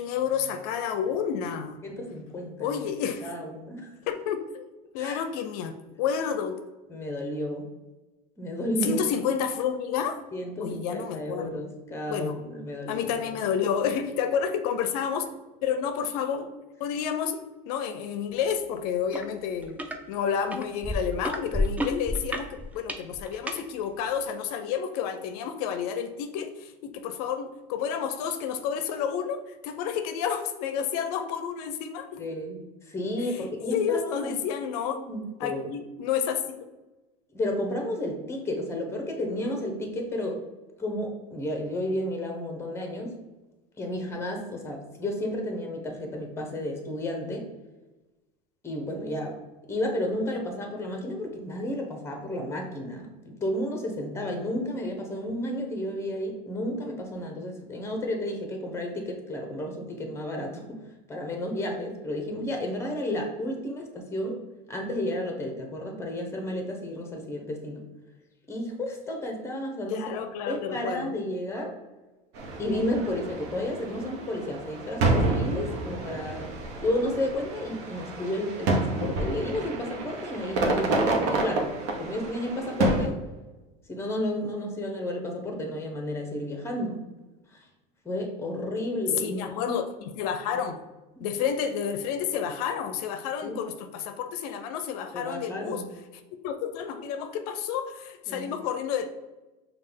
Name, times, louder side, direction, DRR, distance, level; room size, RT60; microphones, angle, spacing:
voice 1, 0.0-1.8 2.6-3.3 4.1-4.7 4.9-6.6 8.8-10.2 10.6-11.6 12.1-12.4 12.9-15.3 15.6-16.5 16.8-19.8 20.1-32.2 33.2-35.0 35.4-36.6 69.9-71.2 89.2-90.8 91.2-95.8 96.4-99.1, left 7 dB, 80° left, 8 dB, 0.4 m, -30 dB
voice 2, 1.8-2.8 3.2-3.9 5.0-5.2 6.9-7.7 8.4-9.0 10.3-13.1 32.2-34.3 35.0-35.7 37.3-40.4 40.8-43.2 43.8-47.5 48.6-49.4 49.7-60.8 61.1-64.4 64.7-67.8 68.5-71.7 72.6-76.5 76.8-81.7 82.0-83.2 83.9-87.0 87.5-87.6 88.0-89.8 93.4-93.6 95.1-95.8 98.3-98.5, left 1 dB, 15° left, 3 dB, 0.8 m, -32 dB
sound 1, 19.1-19.3 19.6-20.0 20.5-23.6 24.3-24.4, left 1 dB, 10° right, 0.3 m, -30 dB
sound 2, 72.3-83.1, right 2 dB, 70° right, 0.9 m, -29 dB
5.3 x 2.3 x 3.5 m, 1.1 s
supercardioid pair, 125°, 19 cm